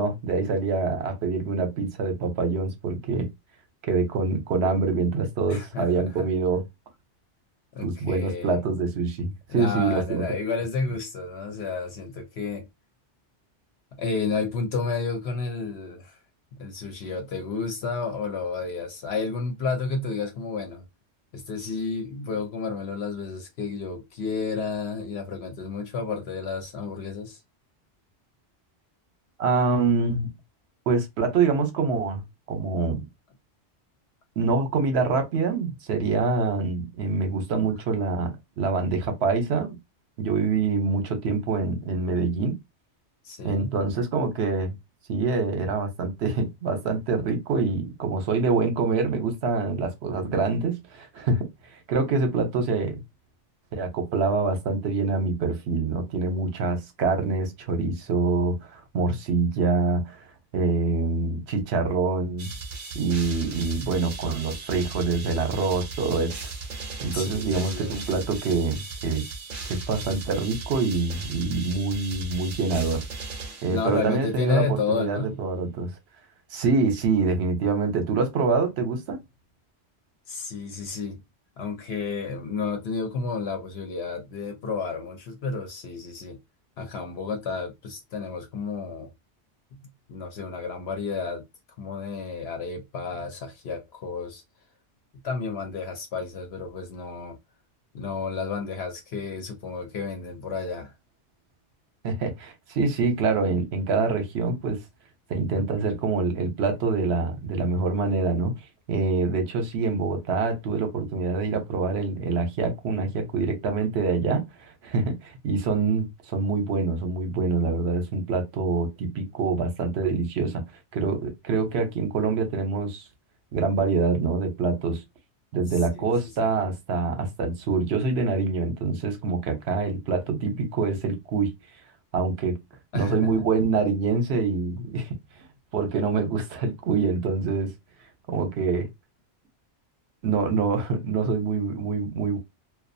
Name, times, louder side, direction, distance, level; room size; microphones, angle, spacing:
voice 1, 0.0-3.3 3.9-6.6 7.8-10.2 29.4-30.3 30.9-32.2 32.5-33.1 34.4-39.8 40.2-42.6 43.4-44.7 45.1-51.5 51.9-53.0 53.7-60.2 60.5-62.5 62.9-66.3 67.0-69.2 69.7-73.0 73.6-75.9 76.5-79.2 102.0-104.8 105.3-108.6 108.9-120.6 120.9-123.1 123.5-125.0 125.5-131.5 132.1-132.6 132.9-135.1 135.7-137.7 138.3-138.9 140.2-142.4, right 4 dB, 65° right, 0.9 m, -25 dB
voice 2, 5.5-6.3 7.7-8.6 9.5-12.7 14.0-16.2 16.6-20.8 21.3-27.4 43.2-43.7 67.1-67.9 73.7-75.4 80.3-81.2 81.6-86.4 86.8-89.1 90.1-91.4 91.8-94.4 95.2-97.4 97.9-100.9 105.6-105.7 125.9-126.1 126.4-126.6 132.9-133.3, left 4 dB, 65° left, 0.8 m, -31 dB
sound 1, 62.4-74.3, right 3 dB, 45° right, 0.6 m, -37 dB
2.4 x 2.2 x 2.6 m
omnidirectional pair, 1.2 m